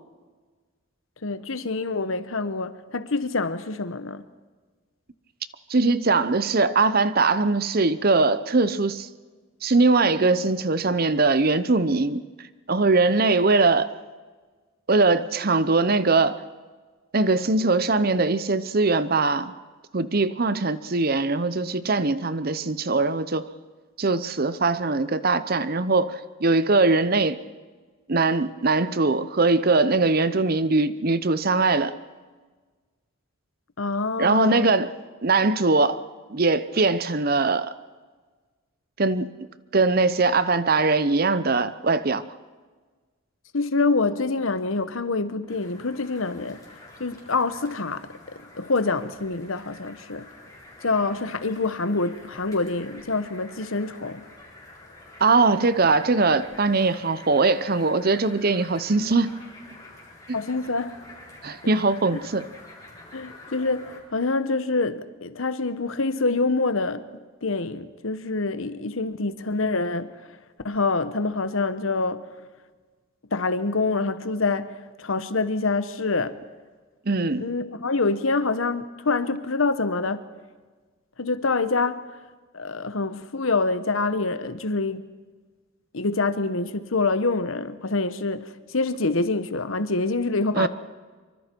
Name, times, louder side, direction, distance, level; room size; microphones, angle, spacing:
voice 1, 1.2-4.2 33.8-34.7 43.5-46.6 47.0-50.2 50.8-54.2 60.3-60.9 62.1-62.2 63.1-67.0 67.4-70.1 70.6-72.2 73.3-74.7 75.0-76.4 77.4-80.3 81.2-82.0 82.5-85.0 85.9-90.7, left 3 dB, 75° left, 1.1 m, -26 dB
voice 2, 5.7-9.1 9.6-12.2 12.7-13.9 14.9-16.4 17.1-19.5 19.9-23.5 24.0-27.4 28.1-31.9 34.2-34.9 35.2-36.0 36.3-37.7 39.0-39.3 39.7-42.2 55.2-59.4 61.4-62.5 77.1-77.5 90.5-90.7, right 3 dB, 45° right, 0.8 m, -21 dB
sound 1, 45.5-64.0, left 2 dB, 15° left, 4.4 m, -48 dB
25.5 x 24.5 x 4.6 m
head